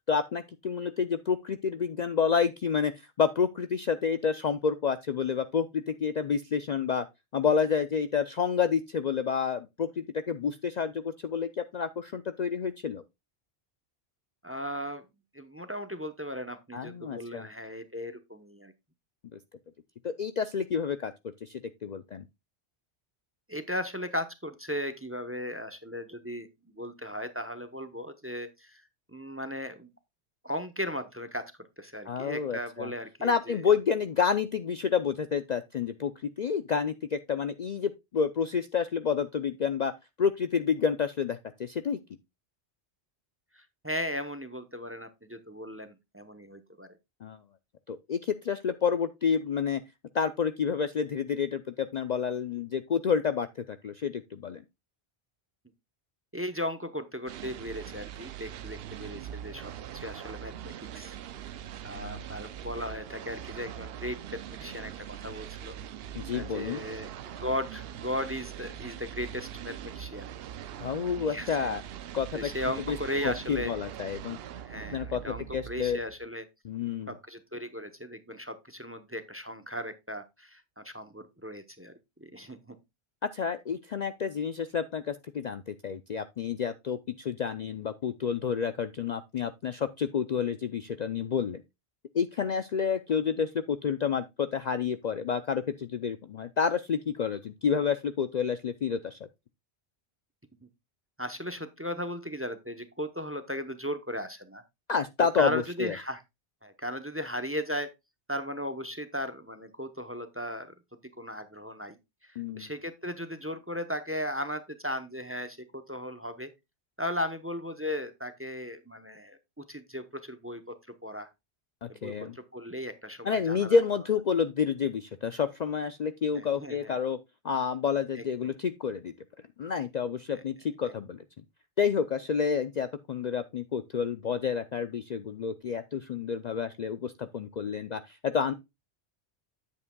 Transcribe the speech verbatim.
তো আপনাকে কি মূলত এই যে প্রকৃতির বিজ্ঞান বলাই কি মানে বা প্রকৃতির সাথে এটার সম্পর্ক আছে বলে বা প্রকৃতি এটা বিশ্লেষণ বা আ বলা যায় যে এটার সংজ্ঞা দিচ্ছে বলে বা প্রকৃতিটাকে বুঝতে সাহায্য করছে বলে কি আপনার আকর্ষণটা তৈরি হয়েছিল? আ এ মোটামুটি বলতে পারেন আপনি আ যেহেতু আচ্ছা। বললেন হ্যাঁ, এটা এরকমই আরকি। বুঝতে পেরেছি। তো এইটা আসলে কিভাবে কাজ করছে সেটা একটু বলতেন? এটা আসলে কাজ করছে কিভাবে আসলে যদি বলতে হয় তাহলে বলব যে উম মানে অঙ্কের মাধ্যমে কাজ করতেছে আরকি। আও একটা আচ্ছা। বলে আরকি মানে আপনি যে বৈজ্ঞানিক গাণিতিক বিষয়টা বোঝাতে চাচ্ছেন যে প্রকৃতি গাণিতিক একটা মানে এই যে প প্রসেসটা আসলে পদার্থবিজ্ঞান বা প্রকৃতির বিজ্ঞানটা আসলে দেখাচ্ছে সেটাই কি? হ্যাঁ, এমনই বলতে পারেন আপনি যেহেতু বললেন, এমনই হইতে পারে। ও আচ্ছা। তো এক্ষেত্রে আসলে পরবর্তী মানে তারপরে কিভাবে আসলে ধীরে, ধীরে এটার প্রতি আপনার বলার যে কৌতূহলটা বাড়তে থাকলো সেটা একটু বলেন? এই যে অঙ্ক করতে, করতেই বেড়েছে আরকি। দেখতে, দেখতে বেড়েছে যে সবকিছু আসলে ম্যাথমেটিক্স। আ আপনার বলা হয়ে থাকে আরকি যে একজন গ্রেট ম্যাথমেটিশিয়ান একটা কথা বলছিল। জি, আ যে বলুন। "God god is the is the greatest mathematician" ও ঠিক আচ্ছা। আছে? তো কথাটা সে কিন্তু অঙ্ক বেশ করেই গভীর আসলে বলা যায় এবং হ্যাঁ, আপনার এটা কথা অঙ্ক থেকে করেই আসলে সে আসলে হুম। সবকিছু তৈরি করেছে। দেখবেন সবকিছুর মধ্যে একটা সংখ্যার একটা আ সম্পর্ক রয়েছে আরকি। আচ্ছা, এইখানে একটা জিনিস আসলে আপনার কাছ থেকে জানতে চাই যে, আপনি এই যে এত কিছু জানেন বা কৌতূহল ধরে রাখার জন্য আপনি আপনার সবচেয়ে কৌতূহলের যে বিষয়টা নিয়ে বললেন। এইখানে আসলে কেউ যদি আসলে কৌতূহলটা মাঝপথে হারিয়ে পড়ে বা কারো ক্ষেত্রে যদি এরকম হয়, তার আসলে কি করা উচিত? কিভাবে আসলে কৌতূহলে আসলে ফিরত আসা? আসলে সত্যি কথা বলতে কি জানেন তো? এই যে কৌতূহলতা কিন্তু জোর করে আসে না। আ তো তা তো কারো যদি অবশ্যই আসে। হা হ্যাঁ, কারো যদি হারিয়ে যায় তার মানে অবশ্যই তার মানে কৌতূহলতার প্রতি কোনো আগ্রহ নাই। হুম, তো সেক্ষেত্রে যদি জোর করে তাকে আনাতে চান যে হ্যাঁ, সে কৌতূহল হবে, তাহলে আমি বলব যে তাকে মানে উচিত যে প্রচুর বইপত্র পড়া। ওকে। বইপত্র পড়লেই একটা মানে সময় জানা নিজের যাবে। মধ্যে উপলব্ধির যে বিষয়টা, সবসময় আসলে কেউ হ্যাঁ, কাউকে হ্যাঁ, হ্যাঁ, কারো আ বলা যায় যে এগুলো একদম। ঠিক করে দিতে পারে না। না, এটা অবশ্যই হ্যাঁ, আপনি হ্যাঁ, ঠিক কথা একদম। বলেছেন। যাই হোক আসলে যে এতক্ষণ ধরে আপনি কৌতূহল বজায় রাখার বিষয়গুলোকে এত সুন্দরভাবে আসলে উপস্থাপন করলেন বা এত আন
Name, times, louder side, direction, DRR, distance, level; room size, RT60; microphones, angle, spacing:
voice 1, 0.1-7.1 7.3-13.0 16.7-17.5 19.3-19.4 20.0-21.1 21.4-22.2 32.1-32.9 33.2-39.9 40.2-42.0 47.2-47.4 47.9-49.8 50.1-54.6 61.9-62.2 66.1-66.8 70.8-71.8 72.1-72.5 72.9-73.0 73.2-74.4 74.9-76.0 76.6-77.1 83.2-91.6 92.1-99.2 104.9-105.9 112.4-112.7 121.8-122.4 123.2-127.2 127.4-129.1 129.6-131.2 131.8-138.5, left 6 dB, 50° left, 11 dB, 0.5 m, -29 dB
voice 2, 14.4-15.1 15.3-18.7 23.5-26.5 26.7-28.8 29.1-29.9 30.4-31.4 31.8-33.6 43.5-46.9 56.3-61.2 61.8-65.8 66.3-70.3 71.2-71.7 72.3-73.8 74.6-76.5 77.1-81.9 82.2-82.7 101.2-104.6 105.3-106.2 106.6-107.9 108.3-110.7 111.2-112.0 112.2-116.5 117.0-120.7 121.0-121.3 121.9-123.8 126.3-127.0 128.1-128.5 130.3-130.4 130.8-130.9, equal, 15° right, 10 dB, 0.8 m, -36 dB
sound 1, 57.3-76.3, right 10 dB, 70° right, 0.8 m, -42 dB
9.6 x 8.2 x 2.2 m, 0.22 s
omnidirectional pair, 1.1 m